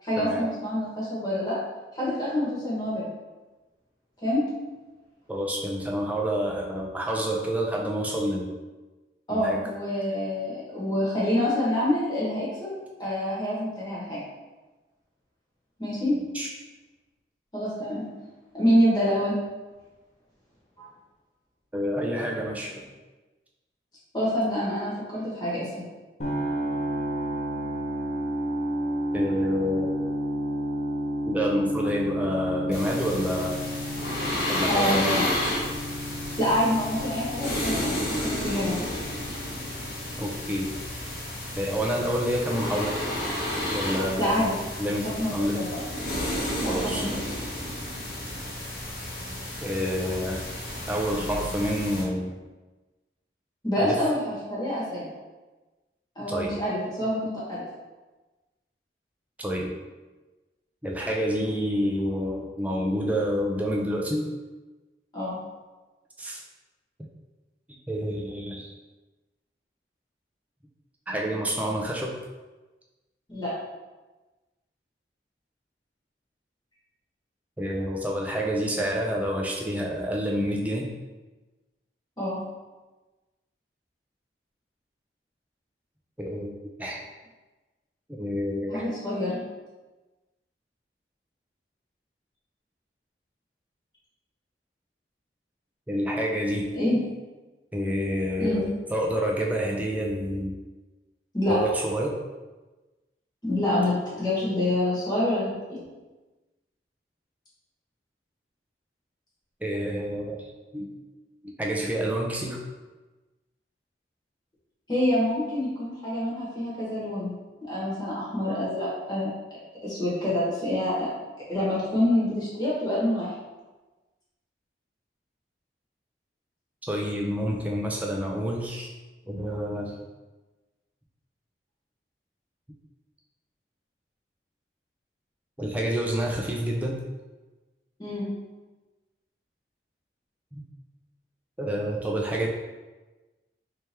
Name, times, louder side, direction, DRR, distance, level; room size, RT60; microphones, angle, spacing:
voice 1, 0.0-1.6 1.9-3.1 4.2-4.4 9.3-12.7 13.0-14.2 15.8-16.2 17.5-18.1 18.5-19.4 20.8-20.9 24.1-25.8 34.7-35.2 36.4-38.8 44.2-44.6 45.0-45.8 46.6-47.2 53.6-55.1 56.2-57.6 65.1-65.4 73.3-73.5 82.2-82.4 88.7-89.5 96.7-97.0 98.4-98.6 101.3-101.6 103.4-105.8 114.9-117.3 117.6-119.3 119.8-121.1 121.5-123.3 138.0-138.3, left 1 dB, 25° left, -8 dB, 1.2 m, -26 dB
voice 2, 5.3-8.5 9.3-9.6 16.3-16.5 21.7-22.9 29.1-29.9 31.3-33.6 34.5-35.2 40.2-40.8 41.6-43.0 43.7-45.6 46.7-47.1 49.6-50.4 50.9-52.3 53.8-54.0 56.3-56.5 59.4-59.7 60.8-64.3 66.2-66.4 67.9-68.7 71.1-72.2 77.6-80.9 86.2-86.5 86.8-87.0 88.1-88.8 95.9-96.7 97.7-100.5 101.5-102.2 109.6-110.9 111.4-112.6 126.9-128.9 129.3-130.0 135.6-137.0 140.5-140.6 141.6-142.5, equal, 10° right, -1 dB, 0.4 m, -28 dB
sound 1, 26.2-42.1, equal, 40° left, 0.5 m, -32 dB
sound 2, 32.7-52.0, left 1 dB, 60° left, 0.9 m, -32 dB
3.2 x 2.9 x 3.3 m, 1.2 s
head